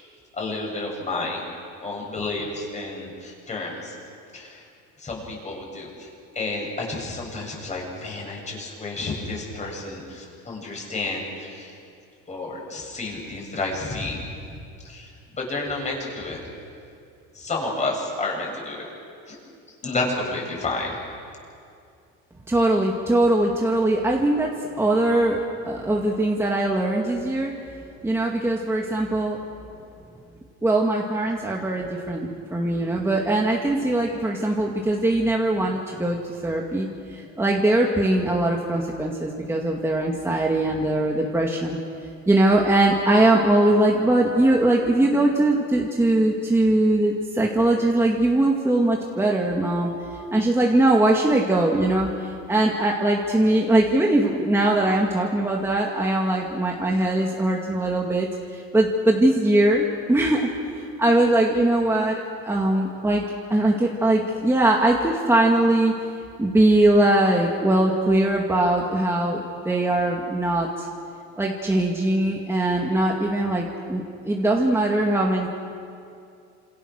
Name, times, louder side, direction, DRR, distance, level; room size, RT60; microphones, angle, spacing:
voice 1, 0.3-1.4 1.8-3.9 4.3-4.6 5.0-6.1 6.3-11.7 12.3-14.2 14.8-16.4 17.3-18.8 19.3-19.4 19.8-21.0, left 2 dB, 25° left, -1 dB, 7.9 m, -30 dB
voice 2, 22.5-24.5 24.8-25.4 25.7-27.5 28.0-29.4 30.6-41.8 42.3-49.9 50.3-60.5 60.8-65.9 66.4-70.9 71.4-75.5, right 1 dB, 10° right, -1 dB, 2.2 m, -21 dB
28.5 x 27.5 x 6.6 m, 2.5 s
cardioid pair, 130°, 29 cm